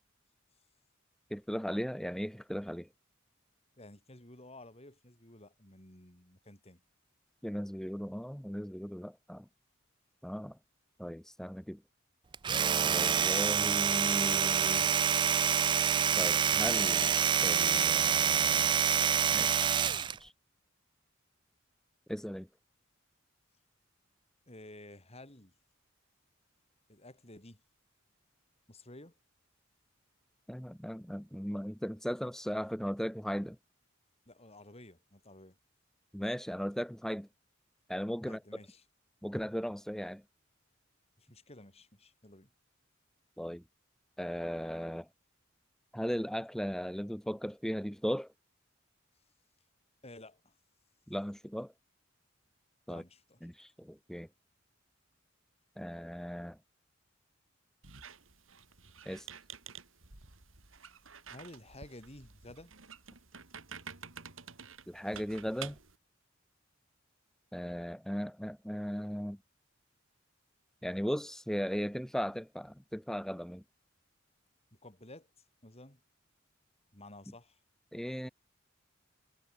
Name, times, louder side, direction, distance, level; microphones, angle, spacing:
voice 1, 1.3-2.9 7.4-9.4 10.2-10.6 11.0-11.8 12.8-14.9 16.2-18.7 19.3-19.6 20.2-20.3 22.1-22.5 30.5-33.6 36.1-37.3 37.9-38.4 39.2-40.2 43.4-43.6 44.2-45.1 45.9-48.3 51.1-51.7 52.9-53.0 53.4-54.3 55.8-56.6 59.0-59.3 64.9-65.8 67.5-69.4 70.8-73.6 77.9-78.3, equal, ahead, 1.1 m, -37 dB
voice 2, 3.8-6.8 24.5-25.5 26.9-27.6 28.7-29.1 34.2-35.6 38.2-38.8 41.2-42.5 50.0-50.5 52.9-53.4 54.1-54.2 61.3-62.7 74.7-75.3 75.6-76.0 76.9-77.6, left 1 dB, 30° left, 6.8 m, -53 dB
Domestic sounds home sounds, 12.3-20.2, right 8 dB, 25° right, 0.3 m, -27 dB
Squeak, 57.8-66.0, right 7 dB, 80° right, 3.3 m, -50 dB
head